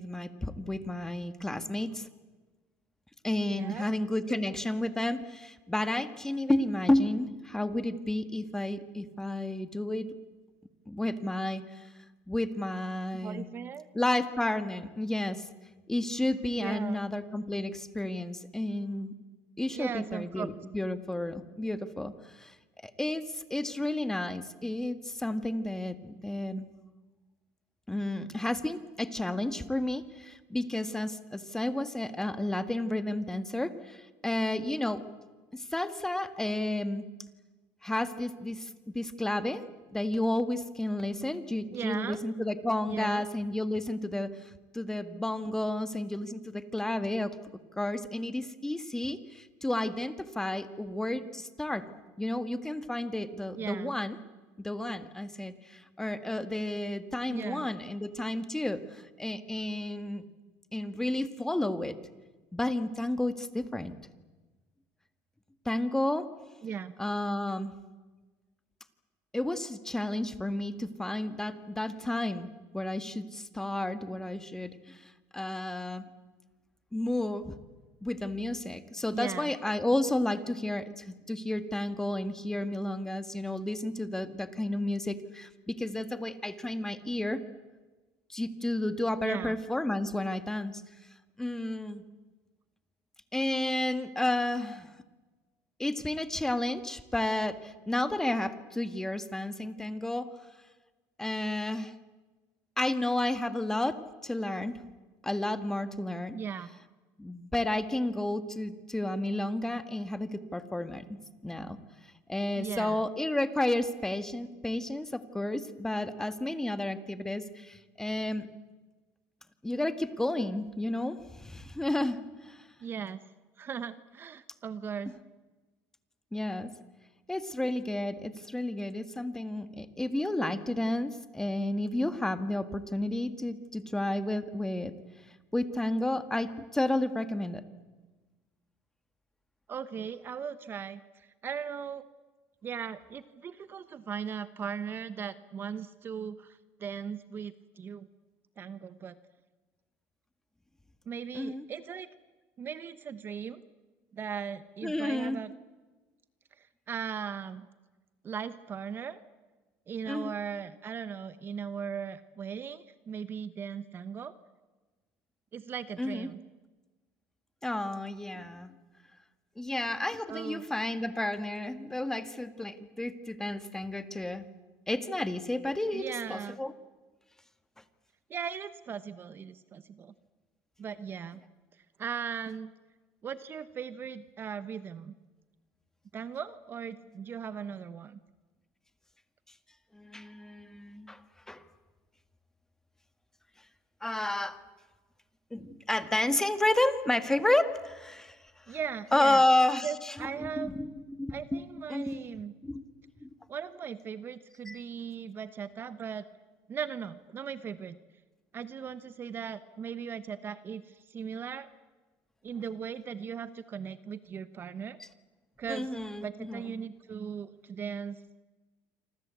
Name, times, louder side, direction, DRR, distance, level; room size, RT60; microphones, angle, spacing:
voice 1, 0.0-2.1 3.2-10.2 10.9-11.8 12.3-13.5 13.9-15.4 15.9-19.1 19.6-22.6 22.8-26.7 27.9-35.0 35.5-37.1 37.8-39.6 39.9-47.3 47.8-51.8 52.2-54.2 54.6-60.2 60.7-62.0 62.5-64.0 65.7-66.3 67.0-67.7 69.3-72.5 72.7-76.1 76.9-77.5 78.0-87.4 88.3-90.8 91.4-92.0 93.3-94.9 95.8-100.3 101.2-101.9 102.8-104.8 105.2-106.4 107.2-111.8 112.3-118.5 119.6-122.7 126.3-126.7 127.3-134.9 135.5-137.6 151.3-151.6 154.8-155.4 160.1-160.3 166.0-166.3 167.6-168.7 169.6-174.5 174.9-176.7 189.9-191.2 191.5-191.6 194.0-194.6 195.5-198.4 198.7-198.8 199.1-201.6 201.9-202.2 202.6-202.8 203.2-203.3 204.7-204.8 215.0-215.1 215.7-216.7, left 1 dB, 5° left, 10 dB, 1.8 m, -31 dB
voice 2, 3.5-3.9 13.1-13.9 16.6-17.1 19.7-20.5 41.7-42.2 42.9-43.2 53.6-53.9 57.3-57.7 66.6-66.9 79.1-79.5 89.2-89.5 106.3-106.7 112.6-113.1 122.8-123.2 123.6-125.1 139.7-142.1 142.6-148.1 148.6-149.2 151.1-152.1 152.6-153.6 154.1-155.5 156.6-157.7 158.2-159.2 159.9-164.3 165.5-166.4 170.3-170.6 175.9-176.6 178.3-180.1 180.8-181.4 182.0-182.7 183.2-185.1 186.1-188.2 198.7-199.4 199.8-200.7 201.3-202.5 203.5-206.3 206.7-208.0 208.5-211.7 212.4-215.0 215.6-215.9 216.2-218.2, right 7 dB, 35° right, 13 dB, 1.0 m, -38 dB
27.5 x 26.0 x 8.3 m, 1.3 s
cardioid pair, 120°, 7 cm